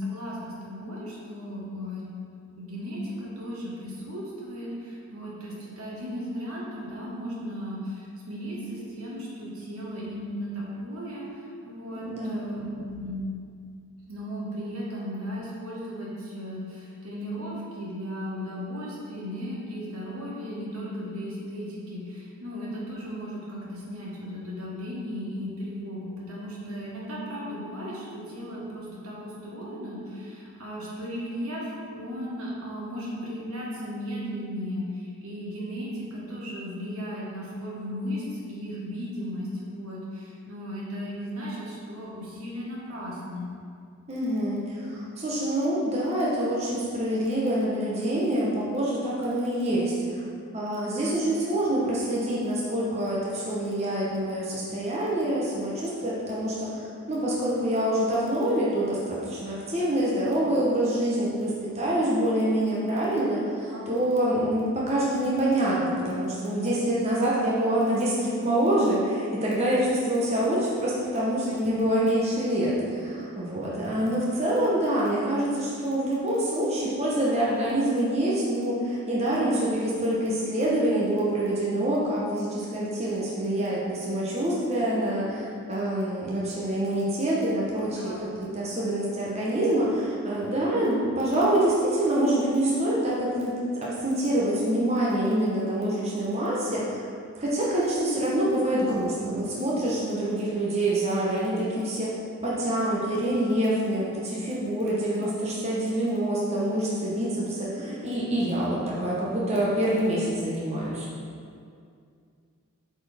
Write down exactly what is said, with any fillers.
Согласна с тобой, что, а, генетика тоже присутствует. Вот, то есть это один из вариантов, да, можно смириться с тем, что тело именно такое. Вот, Да. э, м, но при этом, да, использовать, э, тренировки для удовольствия, энергии, здоровья, не только для эстетики. Ну, это тоже может как-то снять вот это давление и тревогу, потому что иногда, правда, бывает, что тело просто так устроено, а, что рельеф, он, а, может проявляться медленнее, и генетика тоже влияет на форму мышц и их видимость. Вот. Но это не значит, что усилия напрасны. Мгм. Слушай, ну да, это очень справедливое наблюдение. Похоже, так оно и есть. А, здесь очень сложно проследить, насколько это все влияет на мое состояние, самочувствие, потому что, ну, поскольку я уже давно веду достаточно активный, здоровый образ жизни, плюс питаюсь более-менее правильно, то м, пока что непонятно, потому что ну, десять лет назад я была на десять лет моложе, и тогда я чувствовала себя лучше просто потому, что мне было меньше лет. Вот. А, но в целом, да, мне кажется, что в любом случае польза для организма есть. Ну, недаром все-таки столько исследований было проведено, как физическая активность влияет на самочувствие, на эм, вообще на иммунитет и на прочие какие-то особенности организма. Э, Да, пожалуй, действительно, может быть, не стоит так ак- акцентировать внимание именно на мышечной массе. Хотя, конечно, все равно бывает грустно. Вот смотришь на других людей в зале, они такие все подтянутые, рельефные, вот эти фигуры девяносто шестьдесят девяносто, мышцы, бицепсы. И, и я вот такая, как будто первый месяц занимаюсь.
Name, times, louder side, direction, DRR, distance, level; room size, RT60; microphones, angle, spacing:
voice 1, 0.0-2.0 2.6-13.3 14.1-31.7 31.9-43.4 63.7-63.8 71.5-71.8 87.9-88.4, equal, 80° right, -5 dB, 1.5 m, -36 dB
voice 2, 11.9-12.5 44.1-50.2 50.5-56.8 57.1-88.3 88.5-97.0 97.4-102.1 102.4-111.1, right 1 dB, 30° right, -6 dB, 0.9 m, -26 dB
7.9 x 4.3 x 3.4 m, 2.3 s
head